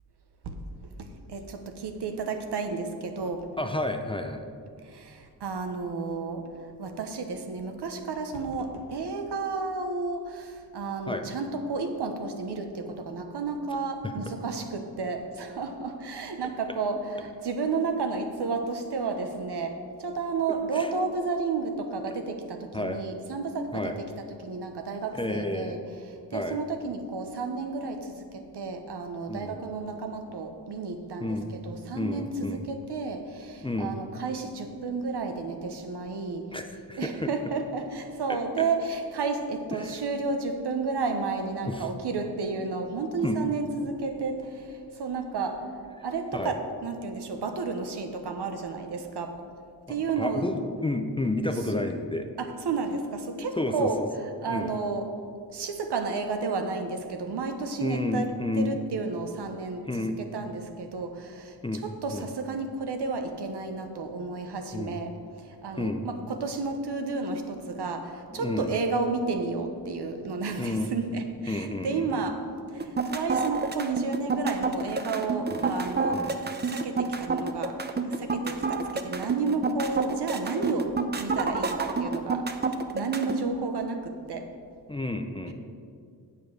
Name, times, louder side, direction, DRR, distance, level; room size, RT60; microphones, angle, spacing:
voice 1, 1.0-3.5 4.8-6.5 6.8-24.1 24.4-25.8 26.0-36.5 37.0-45.8 46.0-49.4 49.9-50.5 51.7-51.8 52.4-54.0 54.4-55.2 55.5-61.6 61.8-82.5 82.9-84.5 85.5-85.6, right 4 dB, 65° right, 6 dB, 1.1 m, -32 dB
voice 2, 3.6-4.4 11.1-11.2 14.0-14.1 20.7-20.9 22.7-23.0 23.7-24.0 25.1-25.8 26.3-26.6 29.3-29.7 31.2-31.6 32.0-32.7 33.6-33.9 36.5-37.3 38.3-38.7 39.7-40.0 41.7-41.9 43.2-43.4 46.3-46.5 49.9-52.3 53.6-54.1 54.5-54.8 57.8-58.8 59.9-60.2 61.6-61.8 62.1-62.3 64.7-65.0 65.8-66.0 68.3-68.7 70.6-70.9 71.5-72.3 75.5-75.7 76.1-76.4 84.9-85.5, left 2 dB, 10° left, 5 dB, 0.5 m, -31 dB
sound 1, 72.8-83.4, right 4 dB, 25° right, 0.7 m, -28 dB
7.8 x 7.1 x 6.4 m, 2.3 s
cardioid pair, 85°, 43 cm